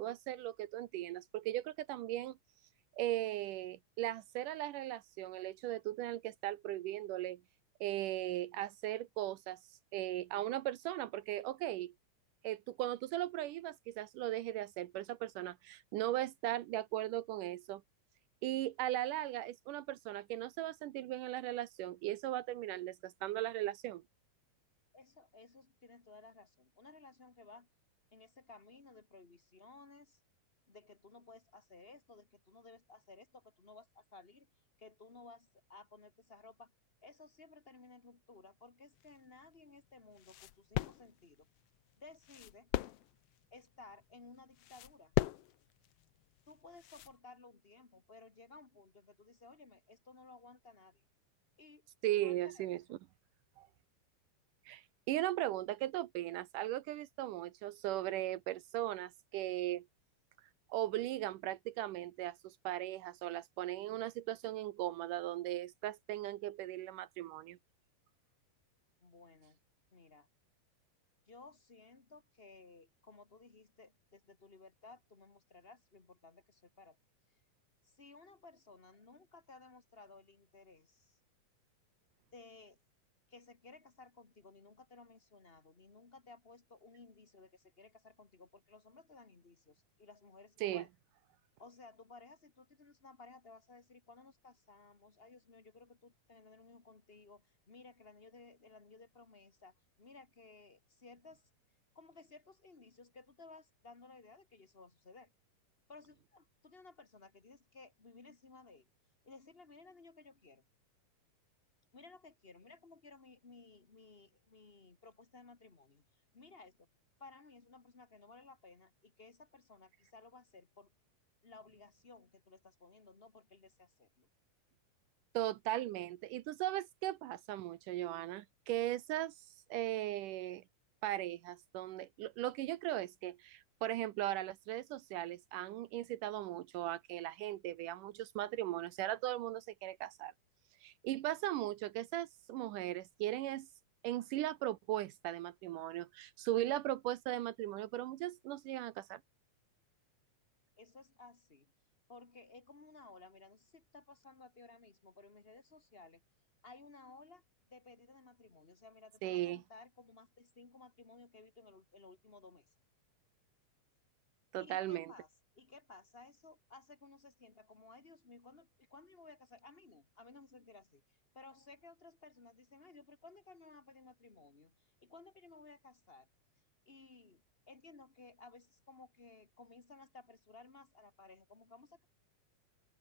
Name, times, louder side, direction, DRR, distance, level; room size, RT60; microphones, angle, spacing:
voice 1, 0.0-2.4 3.0-7.4 7.8-9.6 9.9-11.9 12.4-17.8 18.4-24.0 52.0-52.8 53.6-53.7 54.7-59.9 60.7-67.6 90.6-90.8 125.3-129.3 129.7-130.6 131.0-140.3 140.8-143.7 144.0-149.2 159.2-159.6 164.5-165.1, right 14 dB, 80° right, 2.4 m, -38 dB
voice 2, 24.9-27.7 28.1-30.2 30.7-34.5 34.8-36.7 37.0-41.5 42.0-42.7 43.5-45.1 46.5-51.0 51.6-51.8 52.2-52.7 69.0-69.6 69.9-70.3 71.3-77.0 77.8-81.2 82.3-82.8 83.3-90.9 91.6-101.4 101.9-105.3 105.9-108.9 109.2-110.6 111.9-116.0 116.3-116.9 117.2-120.9 121.4-124.3 150.8-151.7 152.1-156.2 156.6-162.6 164.6-165.3 165.5-171.0 171.3-174.7 175.0-176.3 176.8-182.0, left 3 dB, 25° left, 1.2 m, -57 dB
sound 1, 38.9-47.2, left 14 dB, 80° left, 1.3 m, -41 dB
open air
omnidirectional pair, 3.8 m